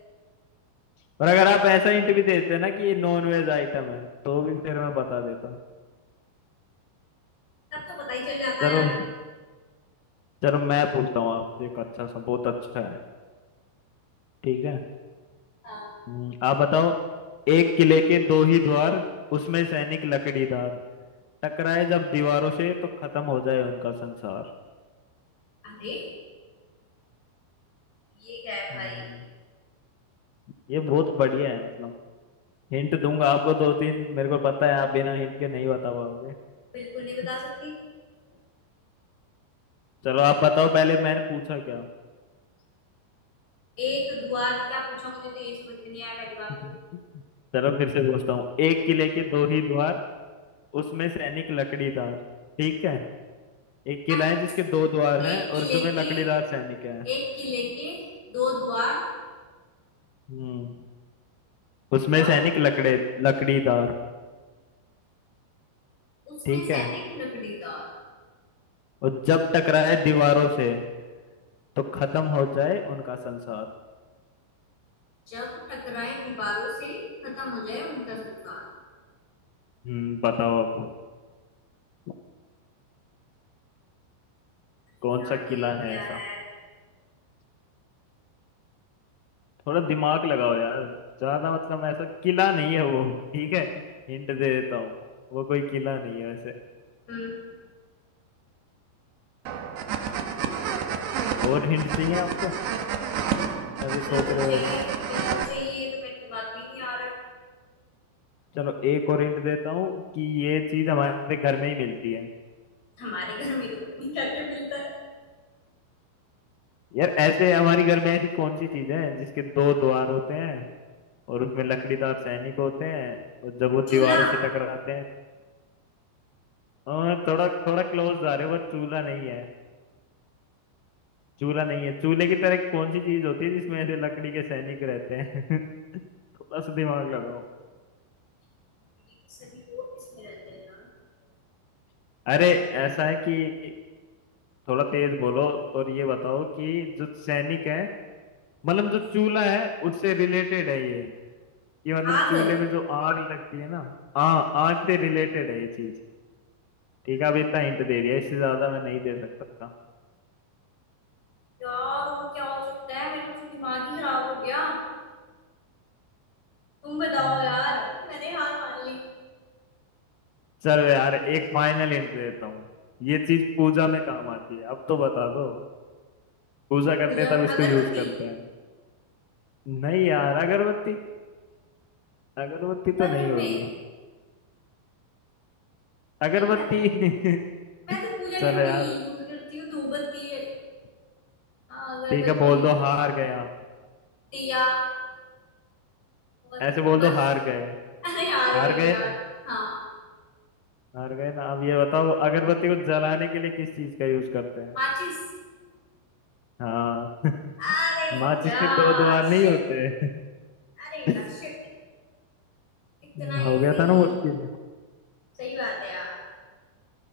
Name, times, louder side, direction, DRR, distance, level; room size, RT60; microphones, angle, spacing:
voice 1, 1.2-5.6 8.6-8.9 10.4-13.0 14.4-14.8 16.1-17.0 17.5-19.0 19.3-20.7 21.4-24.4 28.7-29.0 30.7-31.9 32.7-36.3 40.0-41.9 46.6-46.7 47.5-50.0 50.7-52.2 52.6-53.0 53.9-57.1 60.3-60.7 61.9-63.9 66.5-66.9 69.0-70.8 71.8-73.7 79.9-80.9 85.0-86.2 89.7-90.9 91.2-93.7 94.1-94.9 95.3-96.5 101.4-102.5 103.8-104.7 108.6-112.3 116.9-120.6 121.3-124.2 124.5-125.0 126.9-129.4 131.4-135.6 136.5-137.4 142.3-143.7 144.7-147.9 148.6-151.1 151.9-155.9 157.1-159.3 159.6-159.7 170.6-172.6 173.0-175.6 176.7-178.4 179.7-181.0 182.4-183.7 186.2-187.4 188.4-189.0 192.1-193.5 196.6-197.8 198.5-199.1 200.9-204.7 206.6-207.3 208.1-210.1 211.1-211.2 213.2-214.5, left 8 dB, 70° left, 6 dB, 2.6 m, -24 dB
voice 2, 7.7-8.9 15.6-15.9 25.6-26.0 28.2-29.0 36.7-37.7 43.8-46.7 54.1-54.2 55.2-56.2 57.0-58.0 58.3-59.0 62.1-62.4 66.3-67.9 75.3-78.6 85.2-86.4 97.1-97.4 104.1-107.1 113.0-114.9 123.9-124.3 139.3-139.4 139.7-139.9 140.2-140.9 152.0-152.5 161.6-164.8 166.8-169.0 177.0-178.1 183.0-183.6 186.3-186.7 187.9-190.5 191.7-192.7 194.3-194.8 196.4-196.6 196.9-197.1 198.0-199.1 199.5-199.8 204.7-205.2 207.6-209.5 210.8-211.5 213.2-214.2 215.4-216.2, left 2 dB, 55° left, -1 dB, 8.0 m, -30 dB
sound 1, 99.5-105.4, right 7 dB, 70° right, 3.5 m, -29 dB
26.5 x 19.0 x 5.7 m, 1.4 s
omnidirectional pair, 5.6 m